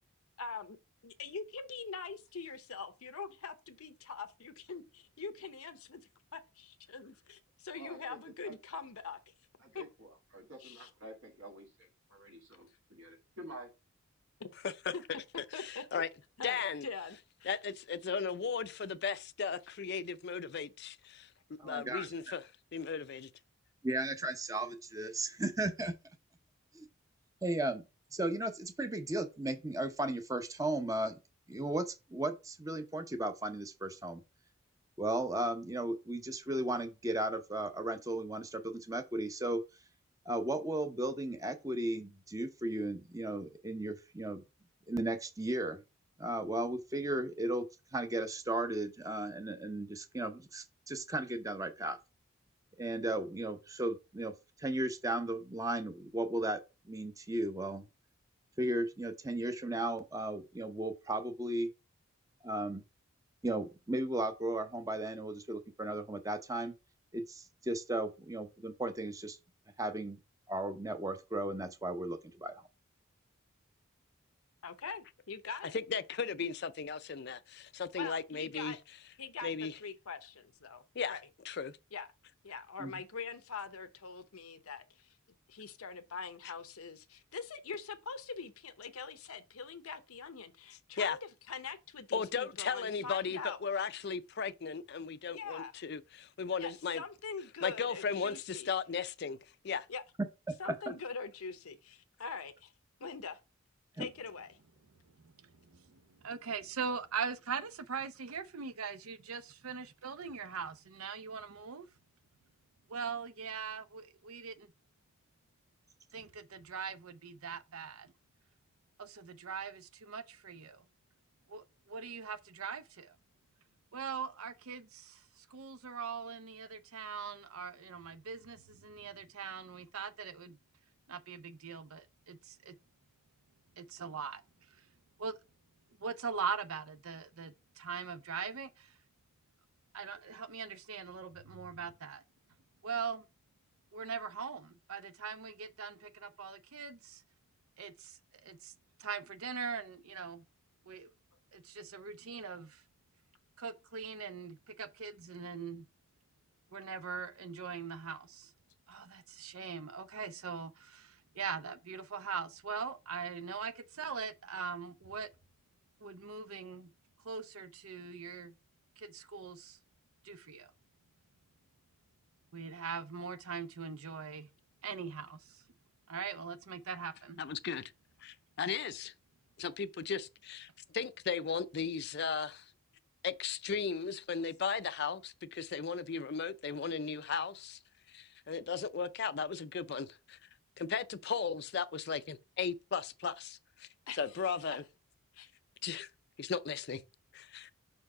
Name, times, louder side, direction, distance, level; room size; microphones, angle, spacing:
voice 1, 0.4-0.8 1.0-9.3 9.7-9.8 10.6-10.9 14.4-14.5 14.9-15.0 15.5-16.0 16.4-17.6 74.6-75.8 78.0-78.8 79.2-79.5 79.8-80.8 81.1-81.2 81.9-82.1 82.4-85.1 85.5-91.2 91.5-93.8 95.3-95.7 96.6-98.7 99.9-100.0 100.6-102.7 103.0-103.4 104.0-104.6 194.1-194.4 195.3-195.5, left 5 dB, 85° left, 0.8 m, -43 dB
voice 2, 7.7-8.2 8.4-8.5 9.6-13.7, right 1 dB, 65° right, 1.5 m, -50 dB
voice 3, 15.6-16.1 16.4-16.8 17.5-21.3 21.6-22.4 22.7-23.3 75.7-78.7 79.4-79.7 81.0-81.2 81.5-81.8 91.0-91.2 92.1-97.0 97.6-99.4 99.6-99.9 177.4-177.8 178.2-179.1 179.6-182.6 183.2-187.8 188.1-190.4 190.8-193.9 194.1-194.8 195.8-196.1 196.4-197.0 197.3-197.7, left 6 dB, 50° left, 0.4 m, -36 dB
voice 4, 21.6-22.1 23.8-25.9 26.7-26.9 27.4-27.8 28.1-31.2 31.5-34.2 35.0-39.6 40.3-44.4 44.9-45.8 46.2-47.7 47.9-52.0 52.8-54.3 54.6-56.6 56.9-57.8 58.6-61.7 62.4-62.8 63.4-66.7 67.1-69.4 69.8-70.2 70.5-72.6 82.8-82.9 100.9-101.0 104.0-104.1, right 1 dB, 15° right, 0.6 m, -35 dB
voice 5, 105.2-111.9 112.9-114.7 116.1-118.1 119.0-120.8 121.5-123.2 123.9-130.6 131.1-132.8 133.8-134.4 134.7-134.8 135.2-135.3 136.0-139.0 139.9-142.2 142.8-143.2 143.9-147.2 147.8-148.7 149.0-150.4 150.9-151.1 151.5-152.8 153.6-155.9 156.7-158.5 158.9-165.3 166.0-166.9 167.2-168.5 169.0-169.8 170.2-170.7 172.5-174.5 174.8-175.6 176.1-177.4, right 6 dB, 85° right, 0.7 m, -41 dB
5.7 x 4.5 x 4.8 m
head